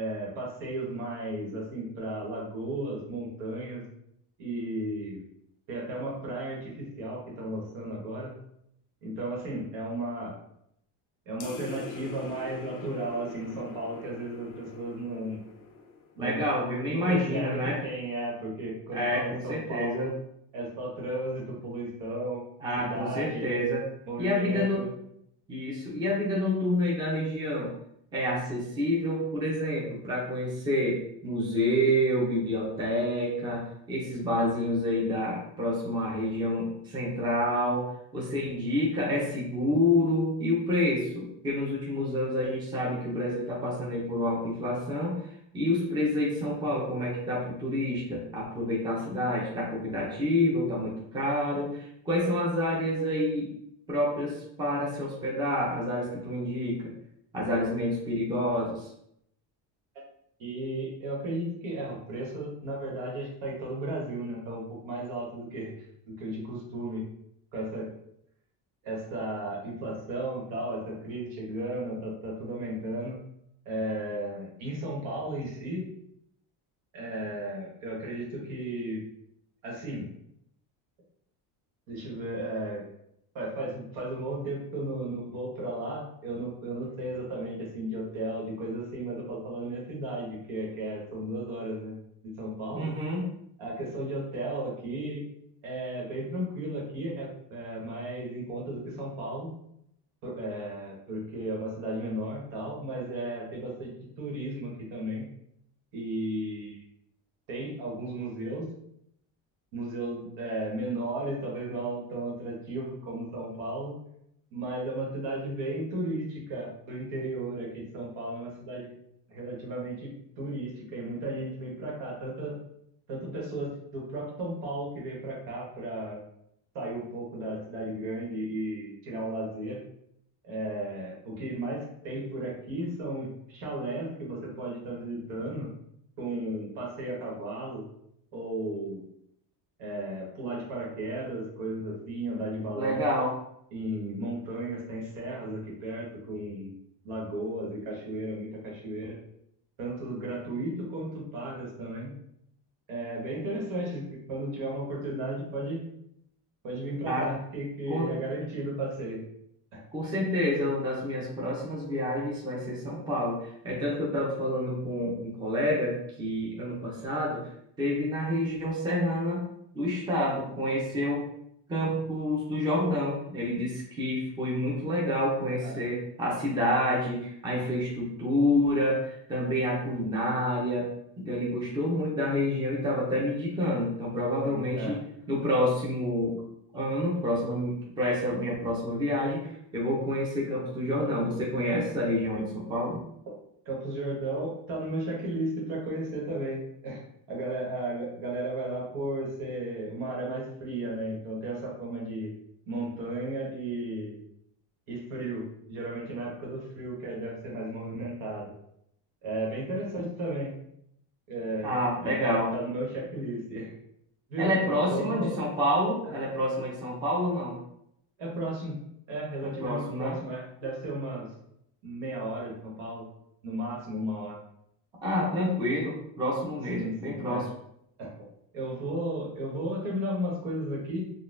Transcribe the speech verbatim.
é, passeios mais assim para lagoas, montanhas e tem até uma praia artificial que estão lançando agora. Então, assim, é uma é uma alternativa mais natural assim de São Paulo que às vezes as pessoas não Legal, viu? Nem não imagina, percebem que né? tem, é, porque quando É, fala de com São certeza. Paulo é só trânsito, poluição, Ah, com cidade, certeza. E a vida no... movimento. Isso. E a vida noturna aí da região é acessível, por exemplo, para conhecer museu, biblioteca, esses barzinhos aí da próxima região central. Você indica, é seguro e o preço? Porque nos últimos anos a gente sabe que o Brasil está passando aí por uma alta inflação e os preços aí de São Paulo, como é que tá para o turista aproveitar a cidade? Está convidativo, está muito caro? Quais são as áreas aí próprias para se hospedar, as áreas que tu indica, as áreas menos perigosas? E eu acredito que é, o preço, na verdade, acho que está em todo o Brasil, né? Tá um pouco mais alto do que, do que o de costume, com essa, essa inflação e tal, essa crise chegando, tá, tá tudo aumentando. É, em São Paulo em si, é, eu acredito que, assim, deixa eu ver, é, faz, faz, faz um bom tempo que eu não, não vou para lá, eu não, eu não sei exatamente, assim, de hotel, de coisa assim, mas eu posso falar da minha cidade, que, é- que é, são duas horas, né, de São Paulo. Uhum, A questão de hotel aqui é bem tranquilo aqui, é, é mais em conta do que São Paulo, por- é, porque é uma cidade menor e tal, mas é, tem bastante turismo aqui também. E tem alguns museus, museus é, menores, talvez não tão atrativos como São Paulo, mas é uma cidade bem turística do interior aqui de São Paulo, é uma cidade relativamente turística e muita gente vem para cá, tanto, tanto pessoas do próprio São Paulo que vem para cá para sair um pouco da cidade grande e tirar um lazer. É, o que mais tem por aqui são chalés que você pode estar visitando com passeio a cavalo ou é, pular de paraquedas, coisas assim, andar de balão legal. em montanhas, tem serras aqui perto com lagoas e cachoeira, muita cachoeira, tanto gratuito quanto pagas também. É bem interessante, que quando tiver uma oportunidade pode, pode vir para Ah, cá, que, que com, é garantido o passeio. com certeza, uma das minhas próximas viagens vai ser São Paulo. É tanto que eu estava falando com um colega que ano passado teve na região serrana do estado, conheceu Campos do Jordão. Ele disse que foi muito legal conhecer a cidade, a infraestrutura, também a culinária. Então ele gostou muito da região e estava até me indicando. Então provavelmente É, no próximo ano, próximo, para essa minha próxima viagem eu vou conhecer Campos do Jordão. Você conhece essa região aí de São Paulo? Campos do Jordão tá no meu checklist para conhecer também. A galera, a ga- galera vai lá por ser uma área mais fria, né? Então tem essa fama de montanha e, e frio. Geralmente na época do frio, que aí deve ser mais movimentado. É bem interessante também. É, Ah, tá, tá, legal. tá no meu checklist. Ela é Viu? próxima de Vamos. São Paulo? Ela é próxima de São Paulo ou não? É próximo. É É relativamente próximo, né? próximo. É, deve ser umas meia hora de São Paulo. No máximo uma hora. Ah, tranquilo. Próximo mesmo, Sim, bem sim. É. próximo. Eu vou, eu vou terminar algumas coisas aqui.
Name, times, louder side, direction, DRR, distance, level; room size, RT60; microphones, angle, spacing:
voice 1, 0.0-3.9 4.4-5.2 5.7-8.3 9.0-10.3 11.2-15.4 16.2-16.4 16.9-20.1 20.5-22.4 22.8-23.5 24.1-24.9 60.4-65.7 66.1-67.1 67.5-67.9 68.8-73.2 73.6-75.9 76.9-79.0 79.6-80.1 81.9-82.8 83.3-91.9 92.2-92.9 93.6-95.2 95.6-99.5 100.2-103.9 104.2-105.3 105.9-106.8 107.5-108.7 109.7-113.9 114.5-118.9 119.3-122.6 123.1-126.2 126.7-129.8 130.4-135.7 136.2-137.8 138.3-139.0 139.8-143.0 143.7-146.7 147.0-149.2 149.8-152.1 152.9-155.9 156.6-159.2 159.7-159.8 175.6-175.7 184.4-185.0 193.3-193.4 193.6-197.0 197.3-202.3 202.7-204.2 204.9-208.5 209.2-210.5 211.3-213.7 214.3-215.4 216.0-216.2 218.2-218.7 219.1-221.3 221.8-223.1 223.4-224.4 226.7-227.5 228.0-228.1 228.5-231.1, right 1 dB, 80° right, -3 dB, 1.5 m, -34 dB
sound 1, 11.4-16.3, left 3 dB, 45° left, 0.5 m, -43 dB
voice 2, 16.2-17.8 18.9-20.1 22.6-23.8 24.2-24.8 25.5-27.7 28.1-45.2 45.5-53.5 53.9-56.9 57.3-58.9 92.7-93.3 142.8-143.3 157.1-157.3 157.9-158.1 159.9-167.5 167.8-169.5 169.7-171.2 171.7-180.8 181.2-185.0 185.3-186.4 186.7-193.0 211.6-212.5 214.4-217.5 219.4-220.2 225.0-227.5, left 1 dB, 10° right, -4 dB, 0.5 m, -28 dB
3.9 x 2.4 x 2.5 m, 0.74 s
cardioid pair, 165°, 47 cm